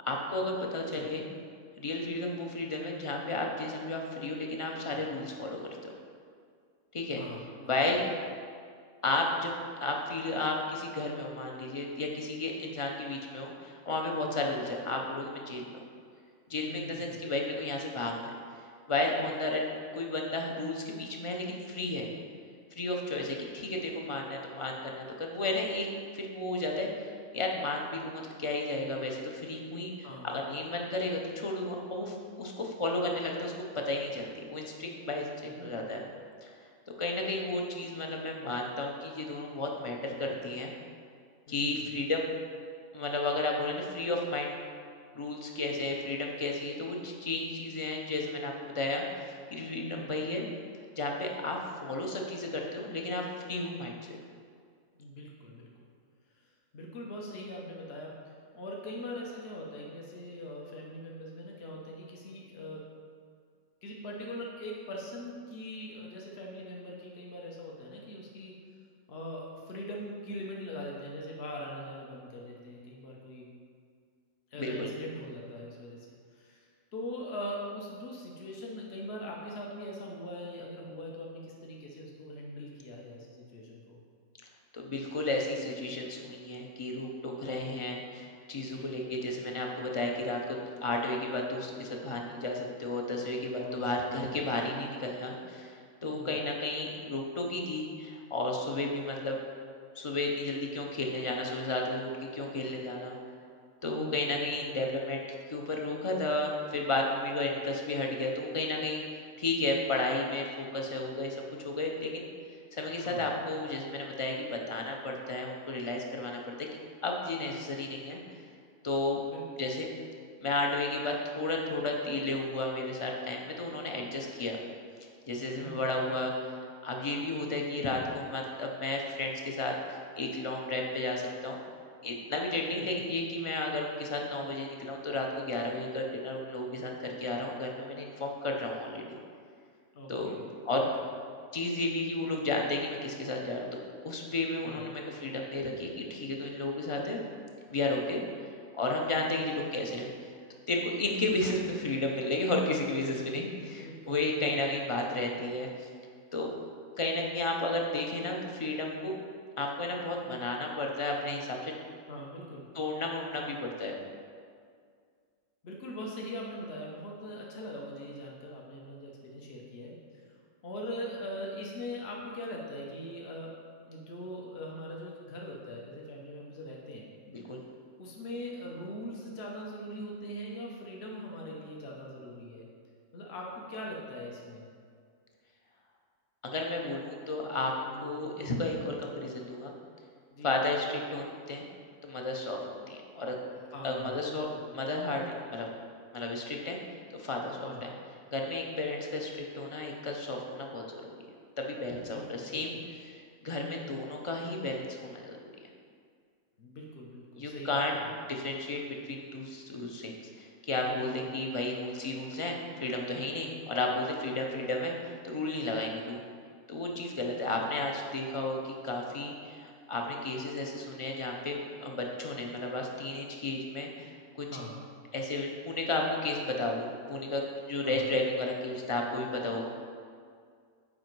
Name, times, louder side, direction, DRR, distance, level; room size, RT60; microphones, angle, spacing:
voice 1, 0.0-1.2 1.8-5.9 6.9-7.2 7.7-8.1 9.0-15.8 16.5-18.3 18.9-22.1 22.7-25.9 26.1-36.0 36.4-36.6 36.9-40.7 41.5-42.2 42.9-44.6 45.1-50.5 51.0-54.2 74.5-74.9 84.7-99.4 99.9-103.2 103.8-112.3 112.7-116.7 117.0-118.4 118.8-119.2 119.6-119.9 120.4-124.6 125.3-126.3 126.6-131.6 132.0-139.2 140.1-140.3 140.6-140.8 141.5-143.7 144.0-147.2 147.7-148.2 148.7-150.3 150.7-155.9 156.3-156.5 157.0-159.2 159.6-161.7 162.7-163.9 177.3-177.6 186.4-187.7 188.0-189.7 190.4-191.7 192.0-193.4 193.8-194.5 194.7-195.7 196.1-196.8 197.1-197.9 198.3-201.0 201.6-205.4 207.4-208.0 208.3-216.2 216.7-224.6 225.1-229.6, left 2 dB, 30° left, 1 dB, 0.6 m, -33 dB
voice 2, 7.1-7.7 14.2-14.4 16.7-17.3 19.1-19.3 30.0-30.5 35.4-35.9 41.5-41.9 49.8-50.1 54.9-55.7 56.3-62.8 63.8-68.5 69.1-73.5 74.5-84.0 88.6-88.9 93.6-93.9 96.0-96.4 103.8-104.3 104.7-104.8 112.9-113.3 119.3-119.4 125.5-126.1 132.7-133.0 139.9-140.4 140.8-140.9 144.7-144.8 149.2-149.4 153.1-154.6 162.1-162.7 165.6-170.4 170.6-173.5 173.8-177.1 177.5-177.6 178.0-182.7 183.1-184.7 187.9-188.1 190.3-190.5 193.7-194.6 197.6-197.8 201.9-202.6 206.6-208.1 210.8-211.3 214.5-214.6 217.5-217.6 224.5-224.8 227.8-228.0, left 1 dB, 50° left, -2 dB, 1.1 m, -42 dB
7.7 x 5.0 x 4.6 m, 2.1 s
omnidirectional pair, 1.4 m